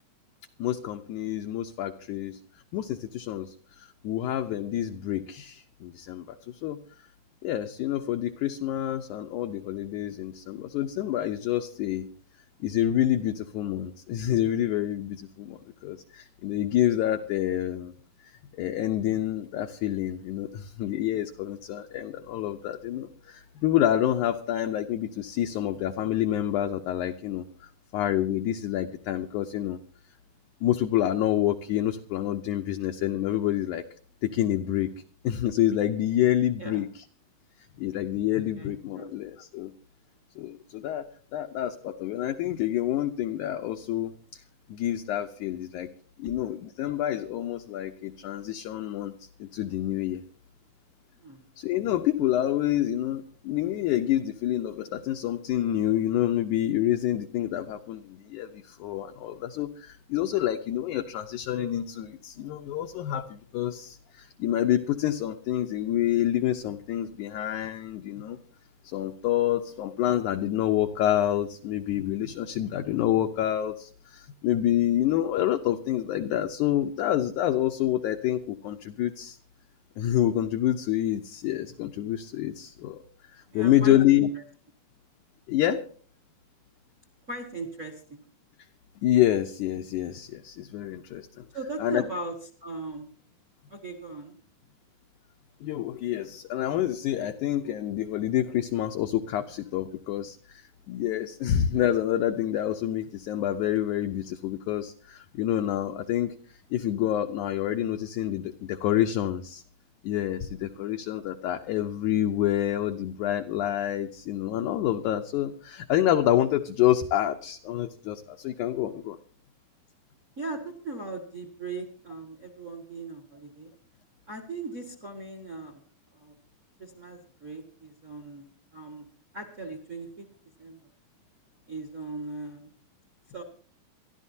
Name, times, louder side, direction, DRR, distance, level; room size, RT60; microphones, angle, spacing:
voice 1, 0.6-2.4 2.7-6.4 6.6-6.8 7.4-12.1 12.6-17.9 18.6-29.8 30.6-33.8 34.2-34.9 35.2-36.9 37.8-39.7 40.4-41.1 41.3-44.4 44.7-45.9 46.2-49.2 49.4-50.2 51.6-68.4 68.8-79.4 80.0-83.0 83.3-84.3 85.5-85.8 89.0-91.4 91.8-92.0 95.6-106.4 106.7-109.6 110.0-119.2, left 12 dB, 75° left, 4 dB, 1.9 m, -27 dB
voice 2, 38.6-39.1 46.2-46.3 51.2-51.4 83.5-83.9 84.3-84.4 87.3-88.2 91.5-92.3 92.6-93.1 93.7-94.4 101.4-101.5 110.7-110.9 120.4-123.7 124.3-125.8 126.1-126.3 126.8-130.3 130.6-130.8 131.7-132.7 133.3-133.4, right 3 dB, 40° right, 5 dB, 1.1 m, -39 dB
26.0 x 12.0 x 2.8 m, 0.42 s
omnidirectional pair, 4.2 m